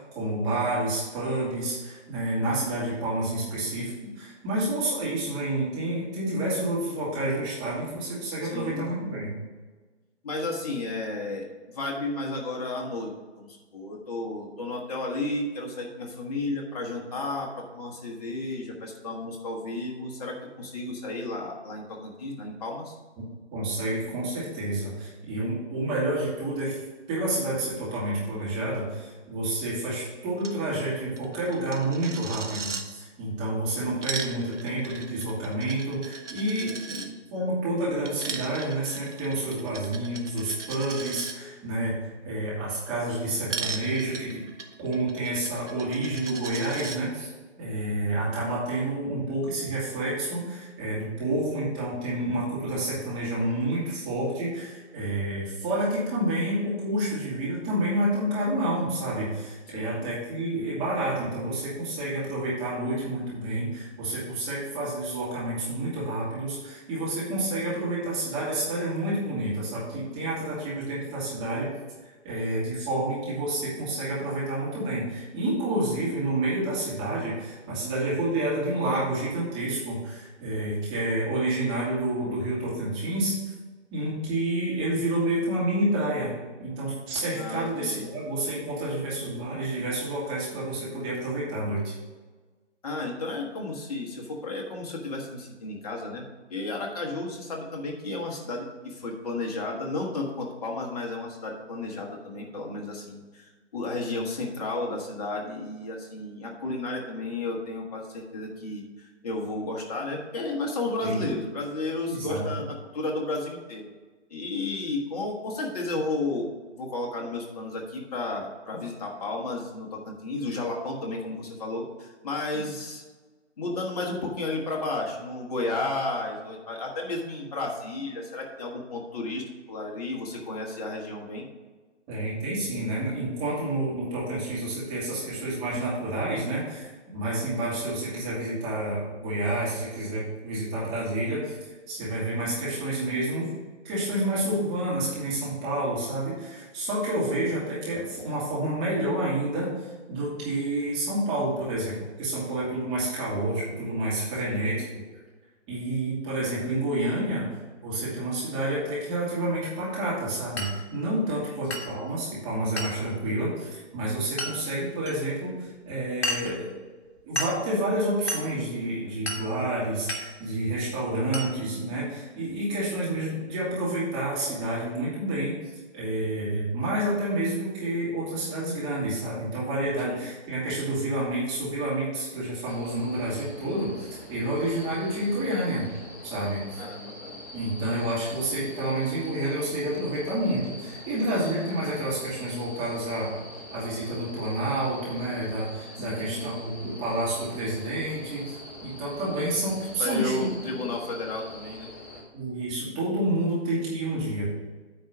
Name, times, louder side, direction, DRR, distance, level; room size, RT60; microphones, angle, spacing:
voice 1, 0.0-9.4 23.5-26.8 27.1-37.0 37.3-44.4 44.8-47.3 47.6-71.7 72.2-83.4 83.9-91.9 111.0-111.3 112.1-112.5 132.1-141.6 141.9-143.5 143.8-154.8 155.7-157.5 157.8-166.7 167.2-175.6 175.9-185.9 186.2-186.8 187.5-193.4 193.7-200.5 200.8-200.9 202.3-204.5, right 1 dB, 15° right, -8 dB, 2.6 m, -29 dB
voice 2, 8.5-8.9 10.2-11.4 11.7-22.9 36.9-37.2 59.7-60.1 87.4-88.1 92.8-96.2 96.5-113.8 114.3-123.0 123.6-131.4 137.6-137.9 154.5-154.9 161.5-161.9 180.0-180.3 186.8-187.4 196.0-196.6 200.0-201.9, left 2 dB, 30° left, 0 dB, 1.5 m, -33 dB
Coin (dropping), 30.4-30.6 30.8-30.9 31.2-32.8 33.8-37.1 38.0-41.3 43.5-47.0, right 4 dB, 80° right, 1.1 m, -37 dB
Glass, 160.6-160.8 161.7-161.9 162.8-163.0 164.4-164.6 165.1-165.2 166.2-166.6 167.4-167.6 168.3-168.5 169.3-169.5 170.1-170.3 171.3-171.5, left 1 dB, 60° left, 1.6 m, -31 dB
sound 1, 182.7-202.2, left 1 dB, 15° left, 0.6 m, -44 dB
9.4 x 4.1 x 6.0 m, 1.3 s
figure-of-eight pair, 145°, 36 cm